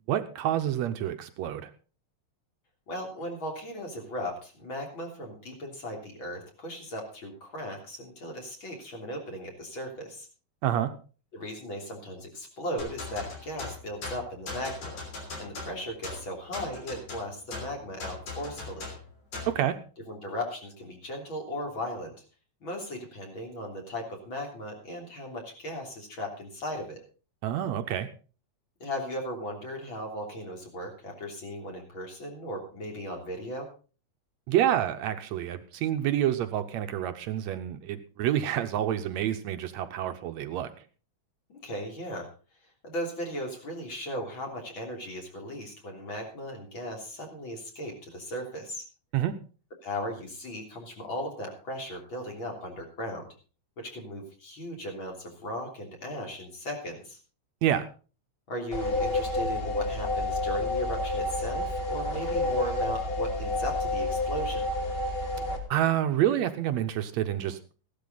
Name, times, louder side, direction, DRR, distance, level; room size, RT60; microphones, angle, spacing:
voice 1, 0.1-1.7 10.6-10.9 19.5-19.8 27.4-28.1 34.5-40.7 49.1-49.4 57.6-57.9 65.7-67.6, right 11 dB, 75° right, 8 dB, 2.0 m, -28 dB
voice 2, 2.9-10.3 11.3-15.0 15.4-18.9 20.1-22.2 22.6-27.0 28.8-33.7 41.5-42.3 42.8-48.8 49.8-53.3 53.8-57.2 58.5-64.7, equal, 45° left, 1 dB, 4.0 m, -37 dB
sound 1, 12.8-19.6, left 3 dB, 65° left, 4.5 m, -39 dB
sound 2, 58.7-65.6, left 2 dB, 20° left, 2.4 m, -29 dB
15.5 x 12.0 x 4.0 m, 0.36 s
omnidirectional pair, 3.3 m